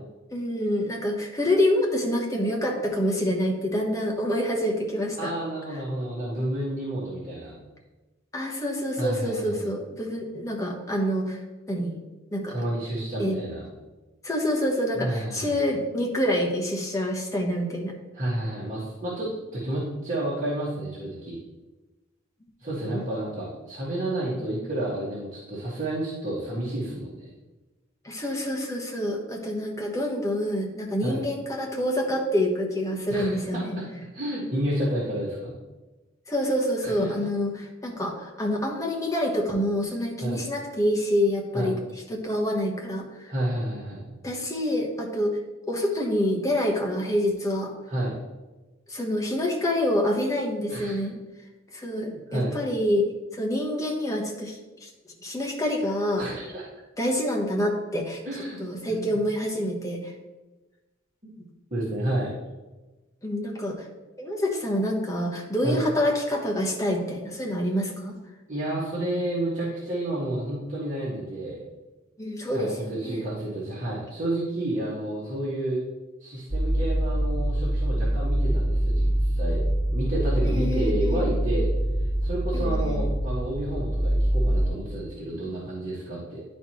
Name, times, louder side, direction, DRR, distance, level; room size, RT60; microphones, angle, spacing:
voice 1, 0.3-5.3 8.3-11.4 11.7-12.0 12.3-12.6 13.2-13.4 14.2-17.9 22.9-23.0 28.0-33.8 36.3-41.7 42.1-43.3 44.2-45.4 45.7-47.7 48.9-51.1 51.7-53.0 53.3-54.9 55.2-56.3 57.0-58.2 58.6-60.1 63.2-63.9 64.2-68.1 72.2-73.2 80.4-81.2 82.5-83.0, left 1 dB, 15° left, 0 dB, 1.1 m, -27 dB
voice 2, 5.2-7.6 9.0-9.7 12.5-13.6 15.0-15.5 18.1-21.4 22.6-27.3 31.0-31.2 33.1-33.9 34.1-35.5 36.8-37.1 40.2-40.4 41.5-41.8 43.3-44.1 47.9-48.1 50.7-51.1 51.9-52.5 56.2-56.7 58.2-58.6 58.9-59.2 61.2-61.3 61.7-62.3 65.6-65.8 68.5-71.6 72.5-75.8 76.2-79.6 79.9-81.7 82.2-86.4, right 1 dB, 40° right, -8 dB, 1.7 m, -30 dB
sound 1, 76.5-84.7, right 1 dB, 80° right, 1.3 m, -24 dB
11.0 x 4.4 x 3.0 m, 1.1 s
head